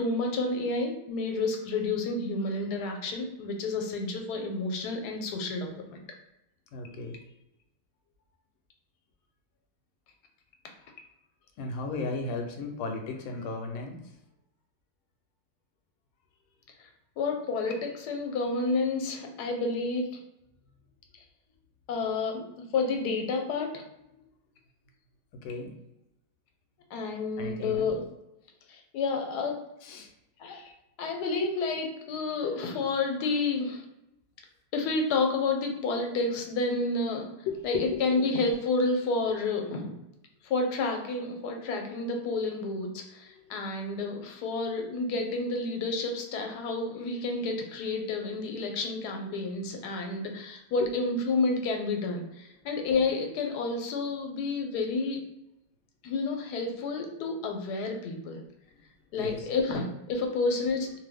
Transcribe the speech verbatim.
too much on A I may risk reducing human interaction, which is essential for emotional and social development. Okay. And how A I helps in politics and governance? For politics and governance, I believe uh, for the data part Okay. and Anything uh, else? yeah, uh, I believe like uh, for the if we talk about the politics, then uh, like it can be helpful for uh, for tracking for tracking the polling booths and uh, for getting the leadership sta- how we can get creative in the election campaigns and what improvement can be done. And AI can also be very you know helpful to aware people, like Yes. if if a person is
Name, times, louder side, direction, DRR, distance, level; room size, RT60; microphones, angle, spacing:
voice 1, 0.0-6.0 17.2-20.1 21.9-22.4 22.7-23.8 26.9-28.0 28.9-29.6 30.4-30.7 31.0-33.8 34.7-37.3 37.6-39.9 40.4-55.2 56.0-58.4 59.1-61.0, left 3 dB, 90° left, 3 dB, 1.2 m, -30 dB
voice 2, 6.7-7.2 11.6-14.0 24.2-24.3 25.4-25.7 27.4-27.9 29.8-30.1 37.5-38.0 43.3-43.6 50.8-50.9 59.2-59.5, left 4 dB, 70° left, 3 dB, 0.9 m, -35 dB
2.6 x 2.3 x 3.4 m, 0.89 s
omnidirectional pair, 1.7 m